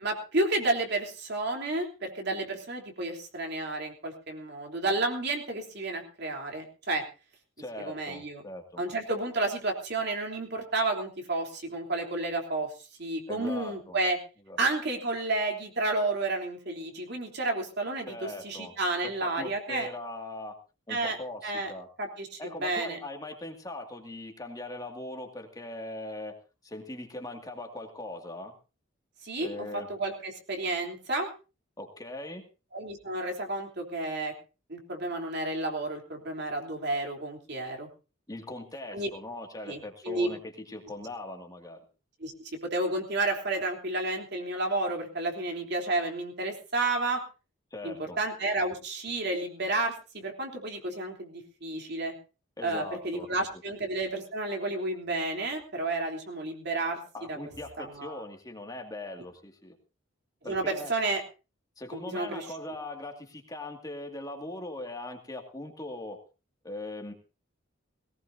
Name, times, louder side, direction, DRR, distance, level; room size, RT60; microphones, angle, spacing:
voice 1, 0.0-7.0 7.8-8.4 8.8-12.7 13.0-14.2 14.6-19.9 20.9-21.2 21.4-21.7 22.0-23.0 29.2-31.3 32.7-34.3 34.7-37.9 38.9-39.1 39.7-40.3 42.2-42.3 42.6-47.2 47.8-52.1 52.6-57.4 57.8-58.2 60.4-61.2 61.9-62.4, right 2 dB, 55° right, 2 dB, 3.3 m, -31 dB
voice 2, 7.6-8.8 13.3-14.0 14.5-14.6 18.1-18.7 19.0-20.6 20.9-21.9 22.4-26.3 26.6-28.5 29.4-29.9 31.8-32.4 38.3-41.8 47.7-48.2 52.6-53.3 57.1-59.8 60.4-60.9 61.8-66.2 66.6-67.1, left 2 dB, 20° left, 3 dB, 2.2 m, -40 dB
19.5 x 18.0 x 2.7 m, 0.32 s
head